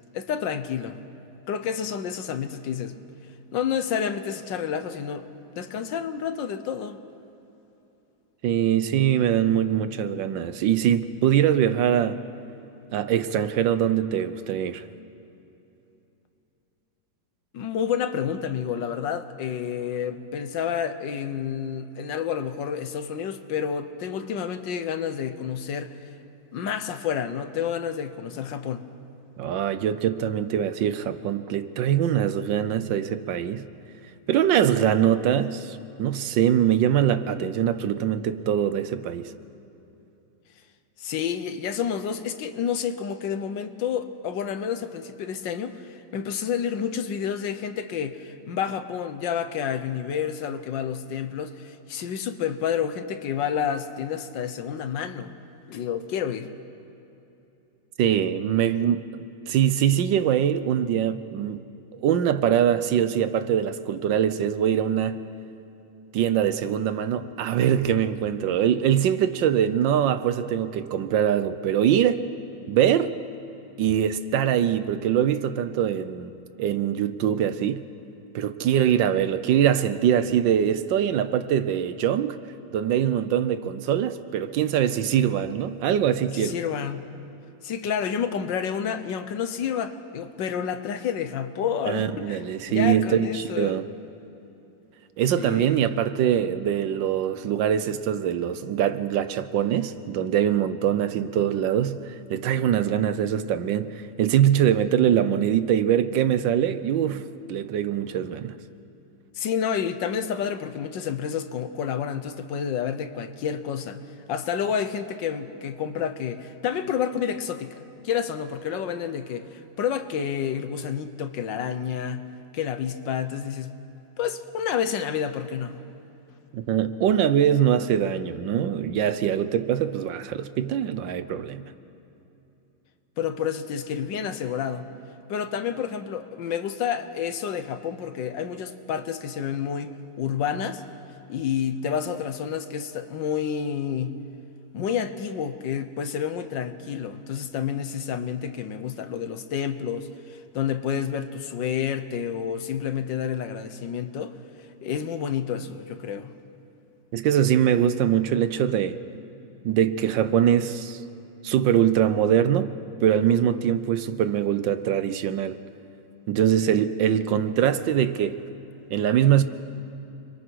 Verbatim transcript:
Está tranquilo. Creo que esos son de esos ambientes que dices, no necesariamente es echar relajo, sino descansar un rato de todo. Sí, sí, me dan mu- muchas ganas. Y si pudieras viajar a, a extranjero, ¿dónde te gustaría ir? Muy buena pregunta, amigo. La verdad, eh, pensaba en, en algo a lo mejor Estados Unidos, pero tengo últimamente ganas de conocer más afuera, ¿no? Tengo ganas de conocer Japón. Ah, yo, yo también te iba a decir Japón. Le traigo unas ganas a ese país. Pero unas ganotas, no sé, me llama la atención absolutamente todo de ese país. Sí, ya somos dos. Es que no sé, como que de momento, o bueno, al menos a principio de este año, me empezó a salir muchos videos de gente que va a Japón, ya va que a Universal o que va a los templos, y se ve súper padre, o gente que va a las tiendas hasta de segunda mano. Y digo, quiero ir. Sí, me, sí, sí, sí llego a ir un día, mm, una parada sí o sí, aparte de las culturales, es voy a ir a una tienda de segunda mano a ver qué me encuentro. El, el simple hecho de no a fuerza tengo que comprar algo, pero ir, ver y estar ahí, porque lo he visto tanto en, en YouTube y así, pero quiero ir a verlo, quiero ir a sentir así de, estoy en la parte de Junk, donde hay un montón de consolas, pero quién sabe si sirvan, ¿no? Algo así Si quiero. sirva. Sí, claro, yo me compraré una y aunque no sirva, digo, pero la traje de Japón. Ándale, sí, Ya está con bien eso. chido. Eso también, y aparte de los lugares estos de los ga- gachapones, donde hay un montón así en todos lados, le traigo unas ganas a esos también. El simple hecho de meterle la monedita y ver qué me sale, y uff, le traigo muchas ganas. Sí, no, y también está padre porque muchas empresas co- colaboran, entonces te puedes haber de cualquier cosa. Hasta luego hay gente que, que compra que... También probar comida exótica, quieras o no, porque luego venden de que prueba que el gusanito, que la araña, que la avispa, entonces dices, pues una vez en la vida, ¿por qué no? Ajá. Una vez no hace daño, ¿no? Ya si algo te pasa, pues vas al hospital, no hay problema. Pero por eso tienes que ir bien asegurado. Pero también, por ejemplo, me gusta eso de Japón porque hay muchas partes que se ven muy urbanas y te vas a otras zonas que es muy, muy antiguo, que pues se ve muy tranquilo. Entonces también es ese ambiente que me gusta, lo de los templos, donde puedes ver tu suerte o simplemente dar el agradecimiento. Es muy bonito eso, yo creo. Es que eso sí me gusta mucho el hecho de, de que Japón es súper ultra moderno, pero al mismo tiempo es súper mega ultra tradicional. Entonces el, el contraste de que en la misma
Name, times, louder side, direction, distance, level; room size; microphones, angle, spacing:
voice 1, 0.1-1.0 1.5-3.0 3.5-5.3 5.6-7.0 17.5-26.0 26.5-28.9 41.0-55.4 55.7-56.5 86.3-87.1 87.6-92.4 92.7-93.8 95.4-95.9 109.4-114.0 114.3-122.3 122.5-123.8 124.2-125.8 133.2-134.9 135.3-139.9 140.2-140.8 141.3-144.2 144.7-154.4 154.8-156.3, left 8 dB, 80° left, 1.6 m, -29 dB
voice 2, 8.4-12.2 12.9-14.8 29.4-33.6 34.3-39.3 58.0-61.6 61.9-65.2 66.1-72.2 72.7-73.2 73.8-76.3 76.6-77.8 78.3-82.4 82.7-86.6 91.9-93.8 95.2-108.6 126.5-131.6 157.1-159.0 159.6-161.0 161.4-162.7 163.0-165.6 166.3-168.4 168.9-169.4, right 9 dB, 85° right, 1.5 m, -23 dB
29.5 x 22.5 x 4.7 m
omnidirectional pair, 2.0 m